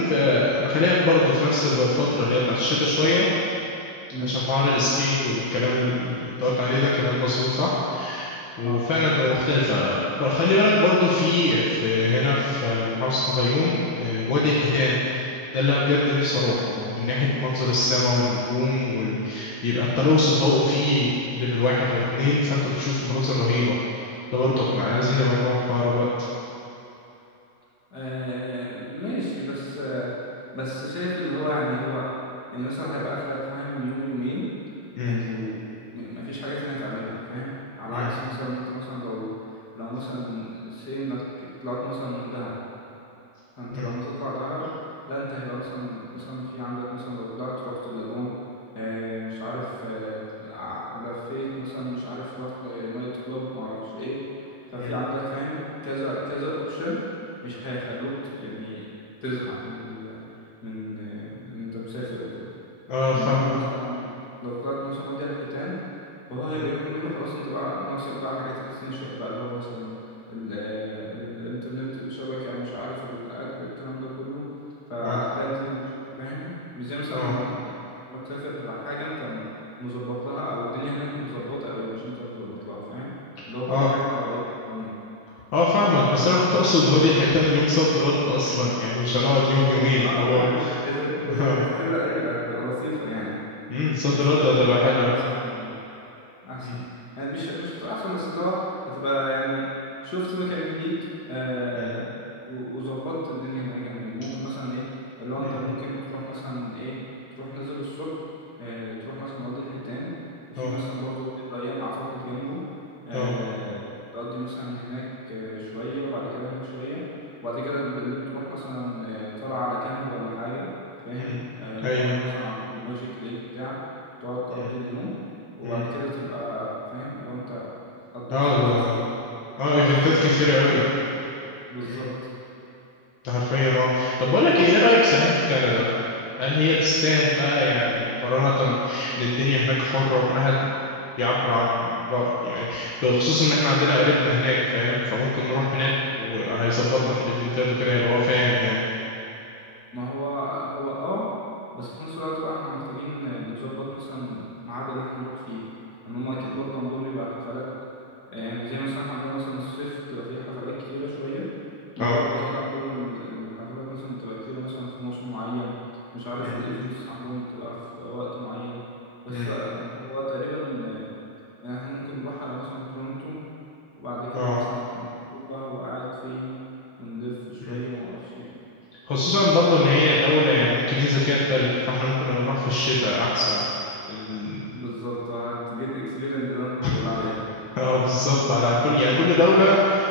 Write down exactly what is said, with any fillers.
كلام برضه في نفس الفترة اللي هي بتاعت الشتا شوية، شرحنا السكيت والكلام اللي اتفقت عليه ده كلام مظبوط صح؟ وفعلا مختلفة. خلي بالك برضه في في هنا في محافظة الفيوم وادي الهدان، ده اللي انا بجد نفسي اروحه من ناحية منظر السماء والنجوم، ويبقى التلوث الضوء فيه ليفل واحد ولا اثنين، فانت بتشوف مناظر رهيبة. ده برضه احنا عايزين نبقى في أقرب وقت. آه ماشي، بس آه بس شايف اللي هو يعني هو يعني مثلا هيبقى اخرك فاهم يوم يومين، امم يعني م- مفيش حاجات هناك تعملها فاهم، على امم عكس مثلا انت مثلا لو لو مثلا سي انك طلعت مثلا دهب، فانت امم لما تطلع دهب لا انت هيبقى مثلا مثلا في عندك مثلا لو طلعت رحت اللاجون، آه مش عارف آه ع- لفيت مثلا مش عارف رحت نايت كلوب معرفش ايه، ففي امم عندك فاهم كذا كذا اوبشن مش هيخلوك ت- يعني تزهق من ال من آه، ان انت مسافر وكده. اه انما فاهمك. مثلا لو طلعت مثلا وادي الحيتان فهو هيبقى يوم يومين وخلاص، انت بقى ناقصك بقى حاجات اسينشال بقى اللي هو مثلا ال- آه، الانترنت الشبكة مش عارف الاكل الكلام ده كله، اه فده انت مش فاهم، مش زي مثلا اه لما لما تسافر حاجة انت م- مظبط لها او الدنيا هناك مظبطة قوي مش انت مظبط لها فاهم، اللي هو كل اه حاجة حواليك مضمونة. اه فاهمك، بس انا كنت اقصد وادي الحيتان اليوم صد رد اصلا، يعني مش هنقعد يوم يومين اه هو. يعني اذا اذا كانت كده ايوه هتبقى لطيفة يعني، امم صد رد هتبقى هتبقى هتبقى حلوة. احسن احسن، امم يعني مش مش هتبقى احسن بس اللي هو هتبقى يعني شفت مكان جديد امم آه و- وظبطت الدنيا هناك، يعني ممكن مثلا ايه اللي هو انت امم ممكن تروح مثلا ايه تروح نازل الصبح، آه تروح مثلا وادي الحيتان، وفي اه مثلا برضو وادي الريان اعتقد جنبه، اه آه تقضي مثلا هناك آه، شوية وبعد كده هنا شوية، وبعد كده بالليل تروح مثلا آه، طالع على كامب ولا حاجة فاهم، امم آه تقعد ايوه. مثلا عند الماجيك ليك بتاع تقعد امم تقضي اليوم، وبعد امم كده تبقى فاهم اللي هو انت قضيت اه ده، فترة اه ايفنتات فترة كتير قوي. استرخاء. امم بالظبط. ده حرفيا اه. طب بقول لك ايه، إيه رايك صحيح في كندا؟ هل هي تستاهل بقى يعني مقارنة ان الدنيا هناك حرة وكل واحد بيعبر عن رأي يعني، بخصوص ان احنا عندنا قريبنا هناك فاهم، فممكن نروح هناك وهيظبطنا في الايفنتات وكده، هيبقى هو فاهم يعني. ما هو هو اه بس في نفس الوقت بقى احنا محتاجين نظبط مثلا ميعاد اللي احنا نروح فيه، ان هم اكيد برضه عندهم بيبقى حفلات، آه، يعني زي مثلا احنا عندنا مثلا الصيف بتبقى فيه حفلات كتيرة شوية، ما اه برضه اكيد عندهم ال- الحفلات مثلا بتبقى كتيرة مثلا في موسم معين، مش عارف امم الايفنتس عندهم بتبقى في وقت معين، بس امم لا يعني هو تقريبا آه، يعني احنا ممكن نروح على مثلا تورونتو، وبعد كده اه مثلا نشوف بقى هو قاعد فين ونلف شوية ومعرفش ايه. خصوصا برضو ان هي دولة يعني ممكن ينزل فيها التلج، فاحنا ممكن نبقى نروح في الشتاء احسن. ال... بالظبط هتجيت اكسبيرينس زي ما انت بتقول عليها. اه بالظبط، على كل يعني كل دولة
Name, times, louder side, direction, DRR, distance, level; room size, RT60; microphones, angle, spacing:
voice 1, 0.0-3.3 4.2-15.3 15.5-26.0 34.9-35.2 37.9-38.1 43.7-43.9 54.8-54.9 62.9-63.6 75.0-75.2 77.1-77.3 83.7-83.9 85.5-90.7 91.4-91.6 93.7-95.1 96.6-96.8 101.8-101.9 105.4-105.5 110.5-110.7 113.1-113.3 121.2-121.4 121.8-122.1 124.6-124.7 125.6-125.8 128.3-128.9 129.6-130.8 131.8-132.1 133.2-135.8 136.4-140.7 141.2-145.9 146.2-148.8 156.4-156.5 162.0-162.2 166.4-166.6 169.3-169.5 174.3-174.6 177.7-177.8 179.1-183.6 184.1-184.7 186.8-186.9 187.8-190.1, left 2 dB, 60° left, -6 dB, 1.3 m, -22 dB
voice 2, 27.9-30.1 30.5-32.1 32.5-34.5 35.0-42.5 43.6-44.7 45.1-48.3 48.7-54.2 54.7-57.0 57.4-58.9 59.2-60.2 60.6-62.5 63.1-64.1 64.4-65.7 66.3-69.9 70.3-74.4 74.9-77.7 78.1-79.4 79.8-83.1 83.5-84.9 90.0-93.4 94.1-95.7 96.4-99.7 100.0-101.0 101.3-102.1 102.4-104.8 105.2-106.9 107.4-108.2 108.6-110.1 110.5-112.6 113.1-113.8 114.1-117.1 117.4-120.7 121.0-123.7 124.2-125.1 125.6-127.7 128.1-129.0 129.8-130.3 130.6-130.8 131.7-132.1 145.9-146.0 149.9-151.3 151.7-155.6 156.0-157.7 158.3-161.5 162.0-165.7 166.1-168.8 169.2-171.1 171.6-173.4 174.0-176.5 177.0-178.5 184.7-187.4, equal, 30° left, -6 dB, 2.3 m, -32 dB
10.5 x 6.0 x 7.1 m, 2.9 s
omnidirectional pair, 3.9 m